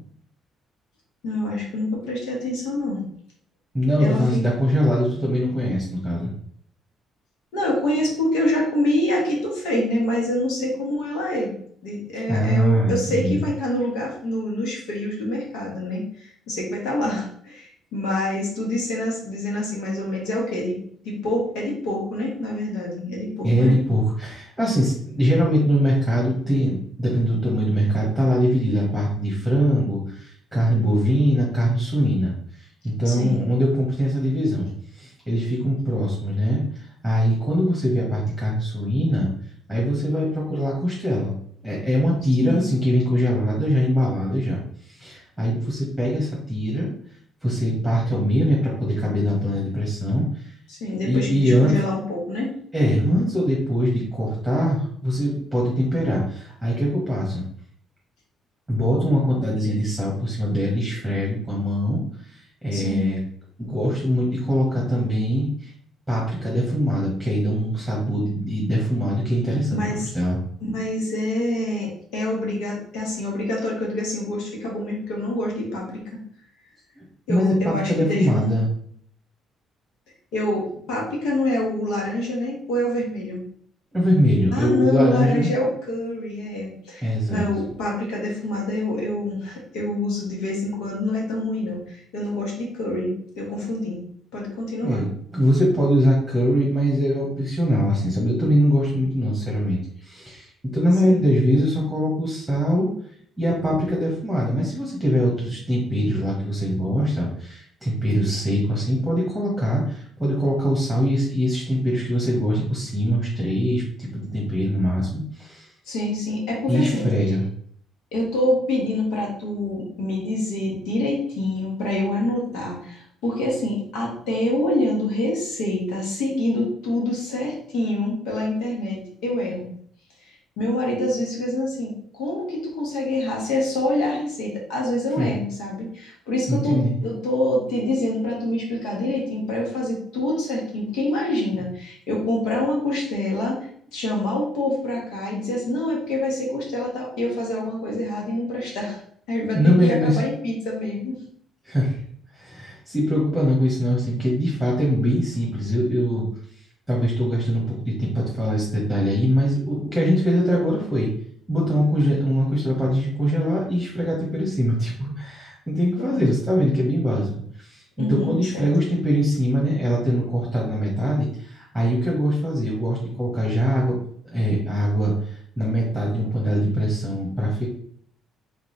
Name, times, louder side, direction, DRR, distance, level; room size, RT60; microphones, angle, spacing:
voice 1, 1.2-3.0 4.0-4.4 7.5-11.5 11.8-20.8 21.0-23.8 33.0-33.4 42.4-42.6 50.7-52.5 62.7-63.1 69.7-70.1 70.7-76.2 77.3-78.5 80.3-83.4 84.5-94.0 94.3-95.0 101.0-101.2 115.8-117.1 118.1-129.7 130.6-143.6 143.9-149.0 149.3-151.2 166.0-166.2 168.0-168.7, left 1 dB, 85° left, -2 dB, 1.5 m, -26 dB
voice 2, 3.7-6.3 12.3-13.4 23.4-32.3 32.8-39.3 39.7-41.3 41.6-44.6 44.9-46.9 47.4-50.5 51.0-51.7 52.7-57.4 58.7-62.0 62.3-63.2 63.6-65.7 66.1-69.8 70.1-70.4 77.0-78.7 83.9-85.5 87.0-87.4 94.8-95.1 95.3-102.9 103.4-115.7 116.7-117.4 135.2-135.3 136.5-136.9 149.5-150.2 151.6-152.0 152.3-156.2 156.9-161.1 161.5-167.3 167.6-174.0 174.2-177.7, equal, 5° right, -4 dB, 1.6 m, -22 dB
3.8 x 3.6 x 3.3 m, 0.63 s
supercardioid pair, 75°, 0 cm